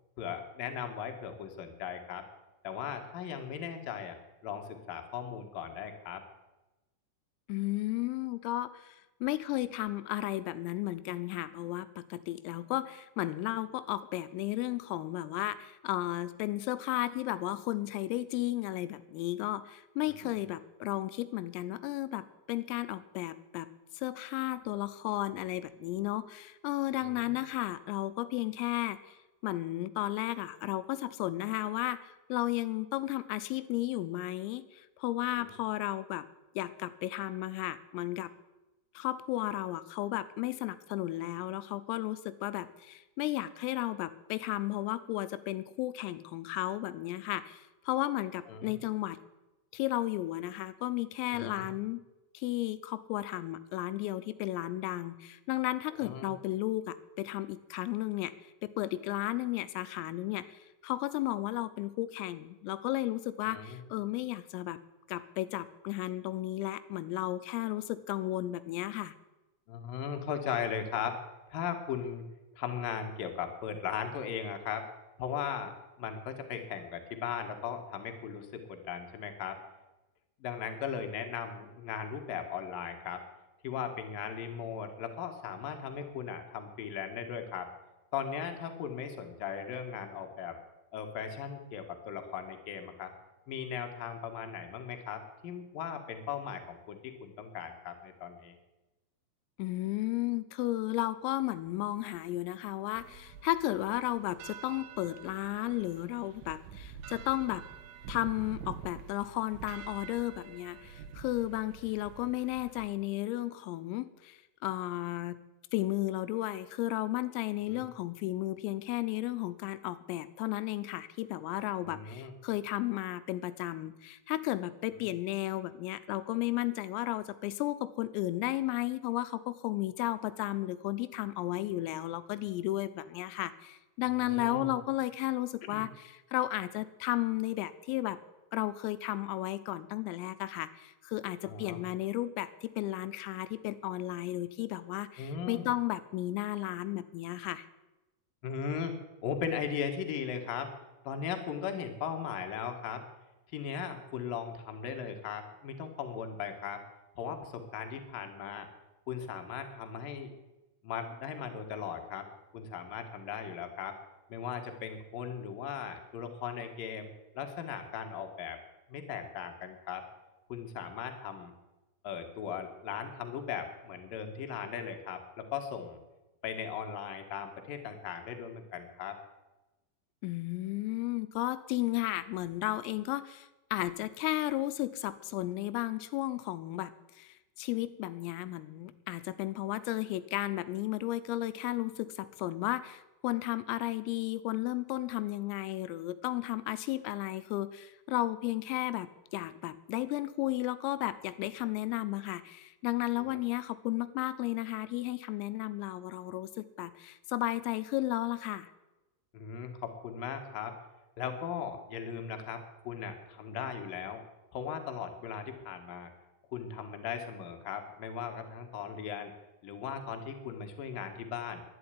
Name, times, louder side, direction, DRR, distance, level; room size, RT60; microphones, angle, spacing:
voice 1, 0.2-2.3 2.6-4.2 4.4-6.2 20.1-20.3 27.0-27.4 35.4-35.5 48.5-48.8 51.3-51.7 55.9-56.3 63.5-63.8 69.7-71.2 71.5-72.2 72.6-74.9 75.2-79.6 80.4-83.2 83.6-87.7 88.1-90.6 90.9-93.1 93.5-98.6 117.6-117.9 121.9-122.3 134.1-134.7 135.7-135.8 141.4-141.8 145.2-145.7 148.4-148.9 149.2-150.7 151.0-153.0 153.5-156.8 157.2-158.7 159.1-160.3 160.8-162.3 162.5-164.0 164.3-167.1 167.3-168.6 168.9-170.0 170.5-171.5 172.0-176.0 176.4-179.2 203.2-203.4 209.3-210.8 211.2-214.2 214.5-216.1 216.5-219.3 219.6-221.6, left 8 dB, 60° left, 5 dB, 2.7 m, -38 dB
voice 2, 7.5-23.7 23.9-36.3 36.6-38.3 39.0-49.2 49.7-52.1 52.3-64.8 65.1-69.1 99.6-107.6 108.1-115.4 115.7-138.2 138.5-147.7 180.2-208.7, left 17 dB, 90° left, 13 dB, 3.4 m, -34 dB
sound 1, 103.0-112.9, right 8 dB, 75° right, 3.3 m, -48 dB
11.5 x 11.0 x 9.8 m, 1.0 s
omnidirectional pair, 5.9 m